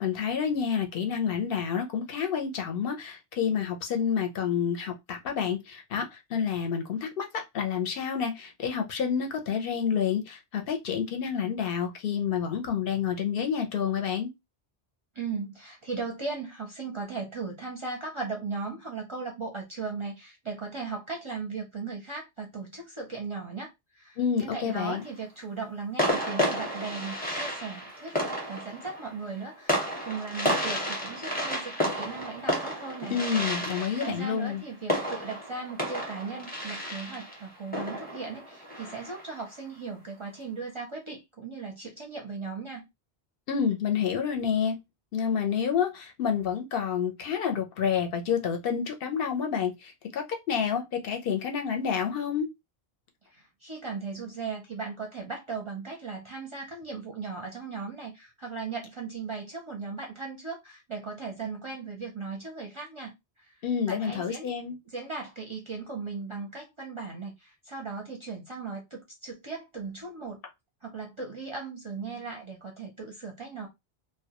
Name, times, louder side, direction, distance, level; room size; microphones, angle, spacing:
voice 1, 0.0-14.3 24.2-25.0 33.1-34.6 43.5-44.8 45.1-52.5 63.6-64.8, left 7 dB, 65° left, 0.7 m, -29 dB
voice 2, 15.1-29.8 30.0-33.2 34.0-42.8 53.2-63.5 63.9-64.5 64.9-70.4 70.8-73.7, right 4 dB, 40° right, 0.5 m, -37 dB
sound 1, 24.5-25.1 26.0-39.4, equal, 10° left, 0.7 m, -32 dB
2.1 x 2.1 x 2.8 m
omnidirectional pair, 1.1 m